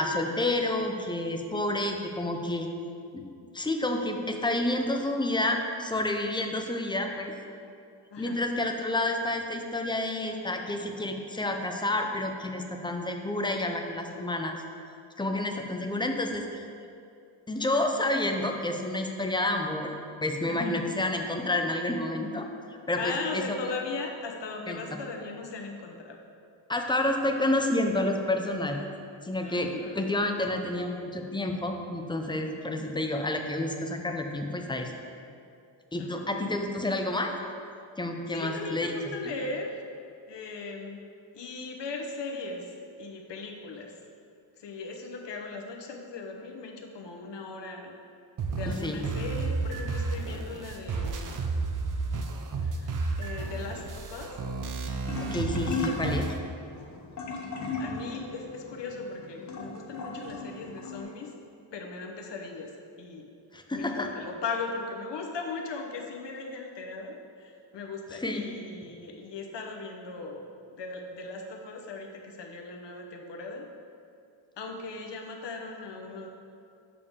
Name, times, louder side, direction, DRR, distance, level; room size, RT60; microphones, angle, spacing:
voice 1, 0.0-2.7 3.1-3.3 3.5-7.3 8.2-14.5 15.2-16.6 17.5-19.9 20.2-22.5 22.9-23.6 24.7-25.0 26.7-28.8 29.2-34.9 35.9-37.3 38.0-38.9 48.7-49.0 55.2-56.3 63.5-64.1 68.1-68.4, left 1 dB, 10° left, 3 dB, 0.4 m, -29 dB
voice 2, 8.1-8.4 15.6-15.7 20.5-20.8 23.0-26.2 29.4-30.2 30.7-31.2 36.0-36.1 36.4-36.9 38.3-39.7 40.3-41.0 41.3-42.7 43.0-43.9 44.6-48.0 48.5-51.4 52.6-54.4 57.8-61.3 61.7-62.7 63.0-63.3 63.7-70.4 70.7-73.6 74.6-76.3, left 3 dB, 60° left, 2 dB, 1.0 m, -38 dB
sound 1, 48.4-56.4, right 4 dB, 45° right, 0.5 m, -32 dB
sound 2, 55.0-61.0, left 3 dB, 35° left, 0.8 m, -37 dB
8.6 x 6.8 x 3.6 m, 2.5 s
wide cardioid pair, 175°, 48 cm